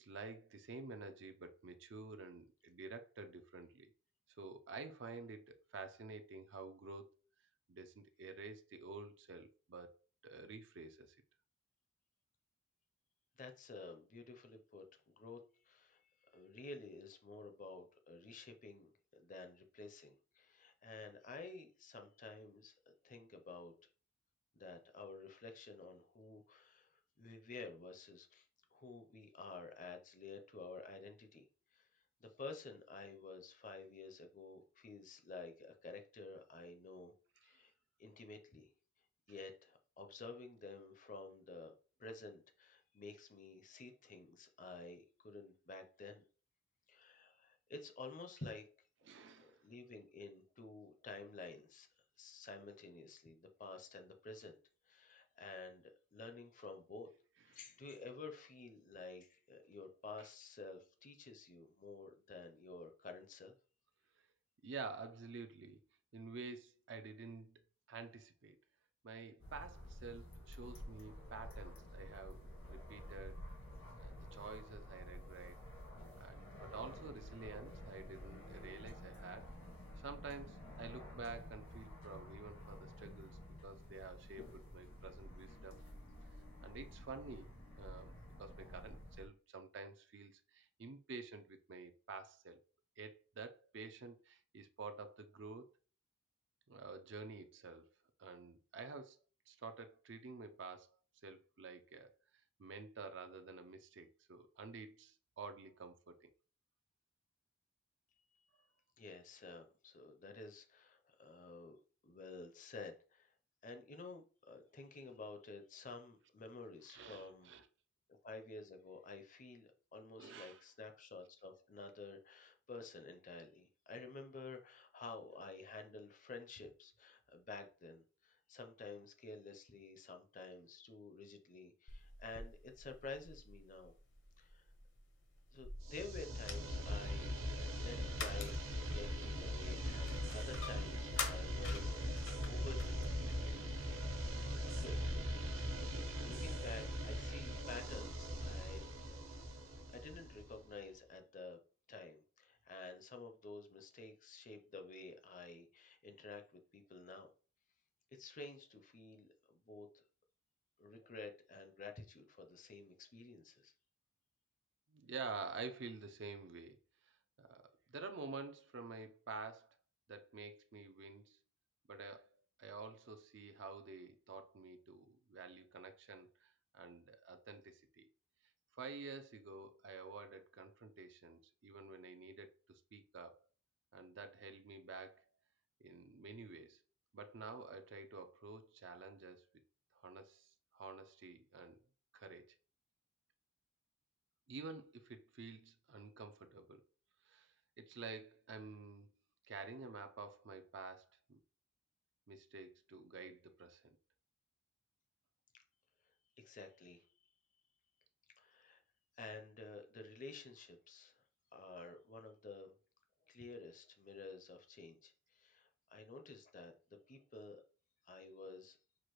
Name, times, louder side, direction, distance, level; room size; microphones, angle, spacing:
voice 1, 0.0-3.9 4.4-7.1 7.7-10.0 10.2-11.2 49.1-49.6 64.6-65.8 66.1-67.6 67.9-68.6 69.0-72.4 72.7-73.4 74.0-75.6 76.2-79.5 80.0-85.8 86.6-87.5 87.8-92.6 93.0-95.7 96.7-97.9 98.2-99.2 99.5-100.9 101.2-102.2 102.6-106.3 116.9-117.6 120.2-120.6 164.9-166.8 167.4-167.6 167.9-169.8 170.1-171.4 171.9-172.3 172.6-178.1 178.8-183.4 183.9-185.2 185.8-186.8 187.1-189.5 189.9-191.8 192.1-192.5 194.5-196.8 197.3-197.5 197.8-199.1 199.5-201.4 202.3-204.0, right 4 dB, 65° right, 0.5 m, -50 dB
voice 2, 13.4-16.0 16.3-22.7 23.0-23.7 24.5-31.5 31.7-37.1 37.4-37.7 38.0-38.7 39.3-41.7 42.0-46.2 46.9-48.7 49.4-51.9 52.2-54.6 54.9-57.1 57.4-63.6 109.0-111.8 112.0-113.3 113.6-117.5 118.2-133.9 134.4-134.7 135.5-137.4 137.8-143.0 143.3-143.7 144.4-148.9 149.9-151.6 151.9-157.3 158.1-160.0 160.8-163.7 206.4-207.1 208.4-208.8 209.2-211.2 211.5-212.7 213.3-217.6 218.0-218.8, left 3 dB, 40° left, 0.6 m, -52 dB
sound 1, 69.4-89.3, left 1 dB, 85° left, 1.7 m, -52 dB
sound 2, 131.9-145.2, left 4 dB, 65° left, 0.8 m, -50 dB
sound 3, 135.9-150.7, equal, 85° right, 0.9 m, -41 dB
6.2 x 2.5 x 3.0 m
head